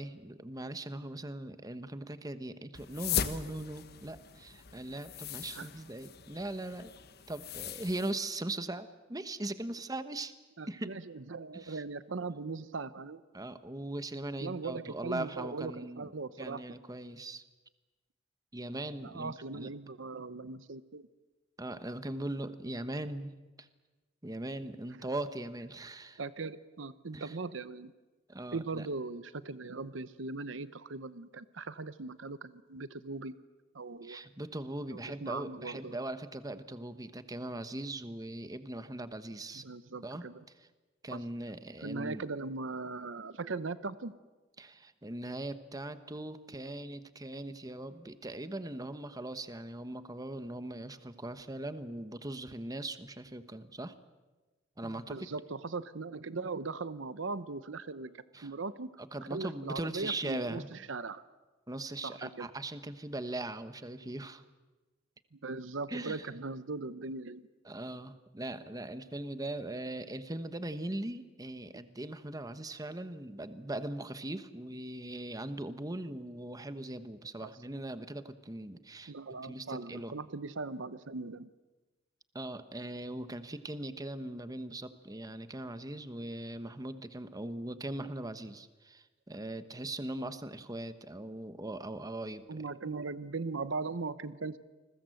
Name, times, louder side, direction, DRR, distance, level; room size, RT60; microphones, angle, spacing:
voice 1, 0.0-6.9 7.3-10.3 10.7-10.9 11.5-11.8 13.3-16.1 16.4-17.4 18.5-19.7 21.6-23.7 24.2-26.2 27.1-27.4 28.3-28.9 34.0-39.6 40.0-40.3 41.0-42.3 44.6-53.9 54.8-55.3 58.3-58.5 59.0-60.7 61.7-64.4 65.9-66.4 67.6-79.1 79.4-80.2 82.3-92.6, right 1 dB, 20° right, 11 dB, 1.1 m, -40 dB
sound 1, 2.7-8.1, left 8 dB, 55° left, 1.3 m, -39 dB
voice 2, 10.6-13.2 14.4-16.6 19.0-21.1 26.2-27.9 28.5-33.4 33.7-34.2 34.9-36.0 39.6-40.4 41.1-41.2 41.8-44.1 54.8-58.1 58.4-58.9 59.3-61.2 62.0-62.5 65.3-67.5 77.4-77.5 79.1-81.5 92.5-94.6, right 3 dB, 75° right, 14 dB, 0.9 m, -39 dB
29.0 x 21.0 x 7.8 m, 1.2 s
head